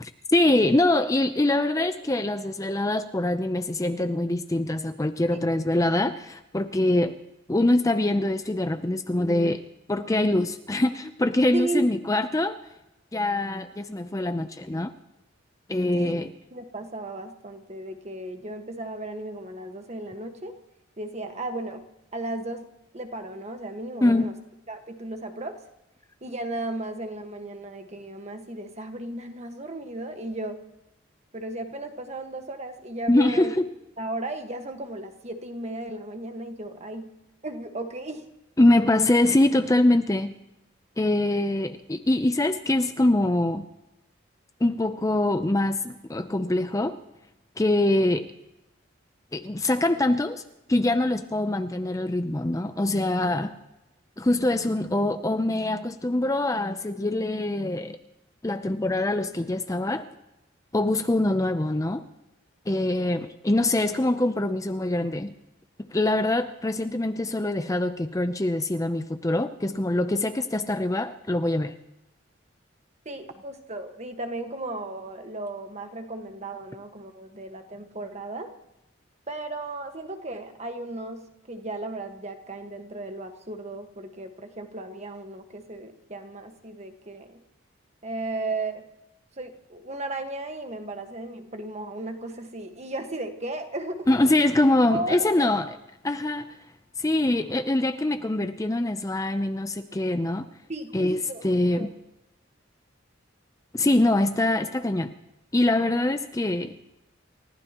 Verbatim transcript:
Sí, no, y, y la verdad es que las desveladas por anime se sienten muy distintas a cualquier otra desvelada, porque uno está viendo esto y de repente es como de, ¿por qué hay luz? ¿Por qué hay luz en mi Sí, cuarto? Ya, ya se me fue la noche, ¿no? sí, Eh, me pasaba bastante de que yo empezaba a ver anime como a las doce de la noche y decía, ah, bueno, a las dos le paro, ¿no? O sea, mínimo ver unos mm, capítulos aprox y ya nada más en la mañana de que mi mamá así de Sabrina, ¿no has dormido? Y yo, pero si apenas pasaron dos horas y ya veo la hora y ya son como las siete y media de la mañana y yo, ay, ok. me pasé, sí, totalmente. Eh, y, y y ¿sabes qué es como un poco más eh, complejo? Que eh, sacan tantos que ya no les puedo mantener el ritmo, ¿no? O sea, justo es un, o, o me acostumbro a seguirle la temporada a los que ya estaban, o busco uno nuevo, ¿no? Eh, y no sé, es como un compromiso muy grande. La verdad, recientemente solo he dejado que Crunchy decida mi futuro, que es como lo que sea que esté hasta arriba, lo voy a ver. Sí, justo. Y también como lo más recomendado, ¿no? Como de la temporada. Pero siento que hay unos que ya la verdad ya caen dentro de lo absurdo, porque por ejemplo había uno que se llama así de que eh, soy una araña y me embaracé de mi primo, una cosa así. Y yo así de ¿qué? Mm, sí, es como, ese no, ajá, sí, e- el día que me convertí en un slime y no sé qué, ¿no? Sí, justo. Este, sí, no, está, está cañón. Y la verdad es que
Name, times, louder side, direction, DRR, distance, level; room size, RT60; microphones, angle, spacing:
voice 1, 0.0-7.2 7.5-9.6 9.9-12.6 13.1-14.9 15.7-16.3 24.0-24.3 33.1-33.6 38.6-40.3 41.0-43.7 44.6-47.0 47.6-48.3 49.3-50.4 50.7-53.5 54.2-58.0 58.4-60.0 60.7-62.0 62.7-65.3 65.9-71.7 94.1-95.8 96.0-96.5 97.0-100.5 100.9-101.2 101.4-101.9 103.7-105.1 105.5-106.8, left 1 dB, 15° left, 9 dB, 0.6 m, -24 dB
voice 2, 11.5-11.8 15.9-16.1 16.5-20.6 21.0-22.7 22.9-24.3 24.7-25.6 26.2-30.6 31.3-33.6 34.0-37.1 37.4-38.3 73.0-78.5 79.3-87.4 88.0-88.9 89.4-94.2 94.9-95.5 100.7-101.4 101.7-101.9, right 2 dB, 35° right, 6 dB, 1.5 m, -35 dB
29.5 x 15.0 x 3.0 m, 0.93 s
head